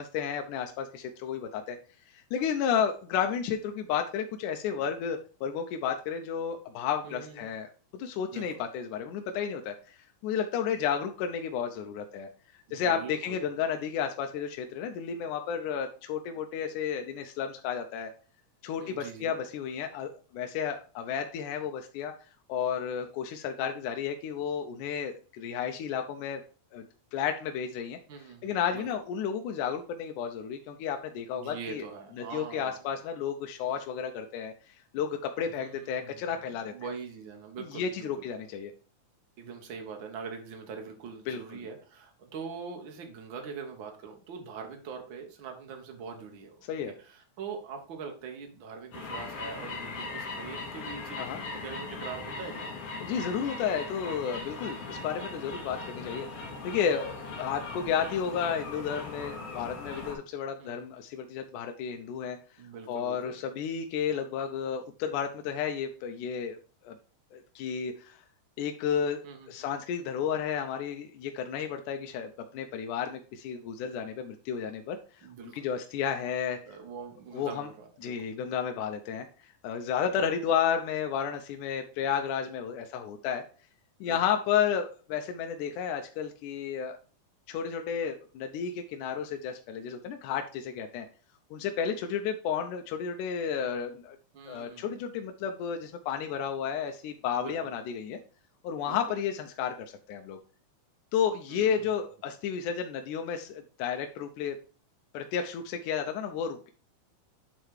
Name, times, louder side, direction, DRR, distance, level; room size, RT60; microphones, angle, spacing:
voice 1, 0.0-1.8 2.1-10.0 10.2-12.3 12.7-18.1 18.6-22.1 22.5-26.4 26.7-28.0 28.4-31.8 32.2-36.7 37.7-38.7 41.3-41.4 46.7-46.9 51.2-51.4 53.0-62.4 62.9-66.6 66.8-67.0 67.3-68.2 68.6-75.3 75.5-76.6 77.3-77.7 78.0-83.4 84.0-87.0 87.5-91.1 91.5-94.2 94.5-98.2 98.6-100.4 101.1-104.6 105.1-106.7, left 7 dB, 80° left, 5 dB, 2.1 m, -32 dB
voice 2, 7.0-7.5 8.3-8.5 12.7-13.4 18.8-19.4 28.1-28.9 31.3-32.8 35.6-36.3 36.7-38.2 39.4-46.7 47.0-52.7 60.6-60.9 62.6-63.3 69.2-69.7 75.2-75.6 76.6-78.3 84.1-84.2 94.3-95.0 97.4-97.7 98.8-99.0 101.5-102.0, right 6 dB, 80° right, 3 dB, 1.1 m, -43 dB
sound 1, 48.9-60.2, left 3 dB, 55° left, 2.6 m, -39 dB
8.3 x 3.8 x 4.6 m, 0.38 s
omnidirectional pair, 3.7 m